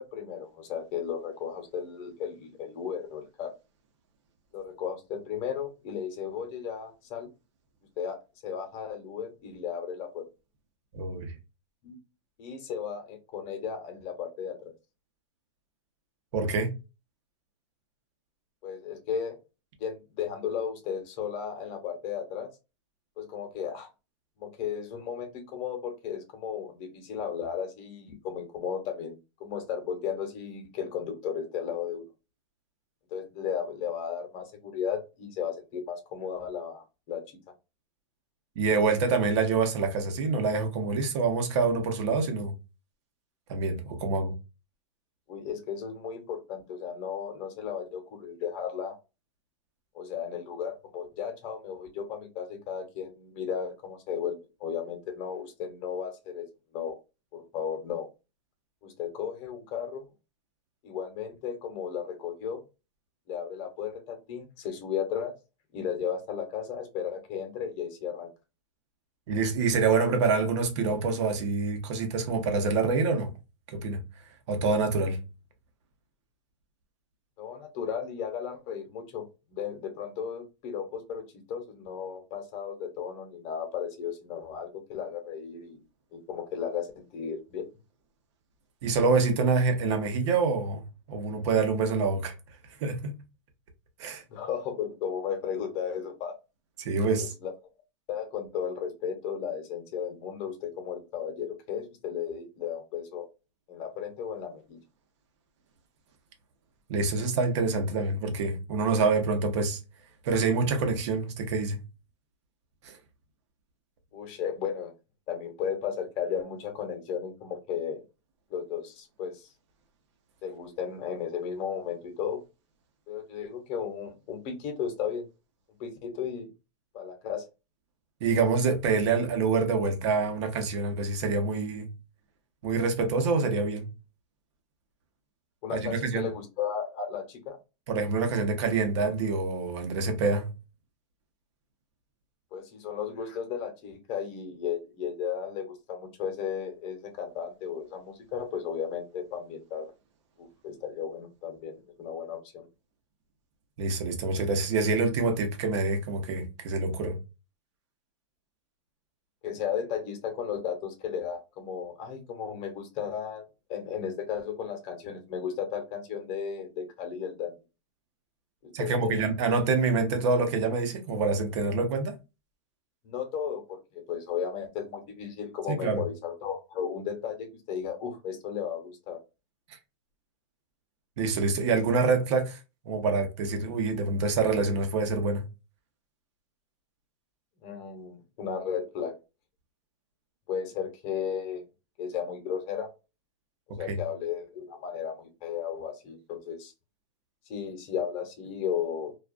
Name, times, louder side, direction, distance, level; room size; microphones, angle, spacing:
voice 1, 0.0-3.5 4.5-7.3 8.0-10.3 11.8-12.0 12.4-14.7 18.6-19.4 19.8-22.5 23.2-23.9 24.4-29.1 29.4-32.0 33.1-37.2 45.3-49.0 49.9-56.4 56.7-57.0 57.3-58.1 58.8-60.0 60.8-62.6 63.3-65.3 65.7-68.3 77.4-79.2 79.5-85.8 86.1-87.7 94.3-96.3 97.2-97.5 98.1-103.3 103.7-104.8 114.1-114.9 115.3-118.0 118.5-119.5 120.4-122.4 123.1-125.2 125.8-126.5 126.9-127.4 135.6-137.6 142.5-149.9 150.4-152.7 159.4-163.4 163.7-167.6 168.6-169.3 173.0-173.6 173.9-179.2 187.6-189.1 190.5-191.6 192.0-192.9 193.8-196.7 197.5-199.1, left 8 dB, 45° left, 0.9 m, -35 dB
voice 2, 10.9-11.3 16.3-16.7 38.6-42.5 43.5-44.3 69.3-73.3 73.7-74.0 74.5-75.2 88.8-90.8 91.1-92.3 92.8-93.1 94.0-94.2 96.8-97.3 106.9-109.8 110.2-111.8 112.8-113.0 128.2-131.9 132.6-133.8 135.7-136.3 137.9-140.5 153.8-157.2 168.7-172.1 175.7-176.0 181.2-182.6 182.8-185.4 193.9-194.0, right 4 dB, 65° right, 0.9 m, -26 dB
2.4 x 2.3 x 2.4 m
supercardioid pair, 140°, 16 cm